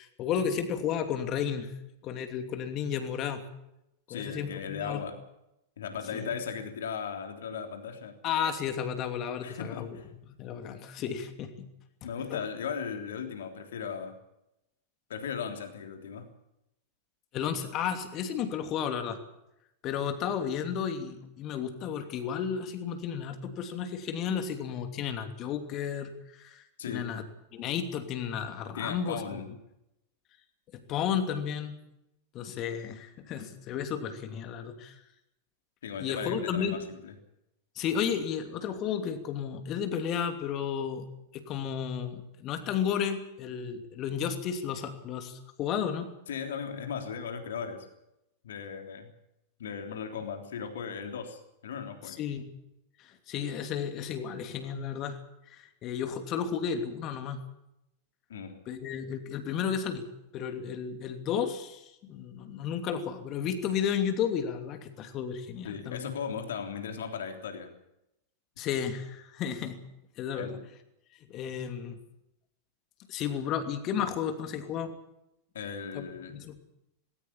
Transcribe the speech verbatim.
Me acuerdo que siempre jugaba con Rain, con el, con el ninja morado. Con Sí, ese el siempre que el de jugaba. agua. Es la patadita Sí. esa que te tiraba al otro lado de la pantalla. Ah, sí, esa patada voladora te sacaba. Era bacán, sí. Me gusta, igual de último, prefiero. Prefiero el once antes que el último. El once ah, ese nunca lo he jugado, la verdad. Pero he estado viendo y, y me gusta porque igual, así como tienen hartos personajes geniales, así como tienen a Joker, tienen Sí, a Terminator, tienen a, a tiene Rambo, así como Spawn. Spawn también. Entonces, se ve súper genial, la verdad. Sí, con el Y el tema de juego gameplay también es más también. simple. Sí, oye, y el otro juego que como es de pelea, pero es como. No es tan gore, el, lo Injustice, ¿los, ha- lo has jugado, no? Sí, es, lo mismo- es más, es de los creadores de, de Mortal Kombat. Sí, lo juegue el dos. El uno no juegue. Sí, sí, ese, ese igual es genial, la verdad. Eh, yo ju- solo jugué el uno nomás, pe- Mm. el, el primero que salí, pero el, el, el dos no- no- nunca lo he jugado, pero he visto videos en YouTube y la verdad que está súper genial Sí, esos también. juegos me gustan, me interesan más para la historia. Sí, es la verdad. El, Em, sí, pues, bro, ¿y qué más juegos entonces has jugado? Aparte de el, eso.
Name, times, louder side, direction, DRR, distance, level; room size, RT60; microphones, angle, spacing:
voice 1, 0.0-1.7 2.0-3.5 4.1-5.1 6.1-6.4 8.2-10.0 10.3-11.7 12.0-12.5 17.3-19.2 19.8-27.2 27.5-29.4 30.7-31.7 32.3-34.9 36.0-36.8 37.8-41.1 41.3-46.1 52.1-52.5 53.0-55.2 55.5-57.4 58.7-60.1 60.3-66.1 68.6-69.8 70.2-70.6 71.3-72.0 73.1-74.9 76.3-76.6, left 8 dB, 35° left, 7 dB, 2.8 m, -33 dB
voice 2, 4.1-5.2 5.8-8.1 9.4-10.1 12.0-14.1 15.1-16.3 26.8-27.1 28.6-29.5 35.8-37.1 46.3-47.9 48.4-49.1 49.6-52.2 58.3-58.6 65.6-67.7 70.4-70.6 75.5-76.4, left 6 dB, 60° left, 5 dB, 3.5 m, -37 dB
19.5 x 18.0 x 8.7 m, 0.86 s
figure-of-eight pair, 90°, 0 cm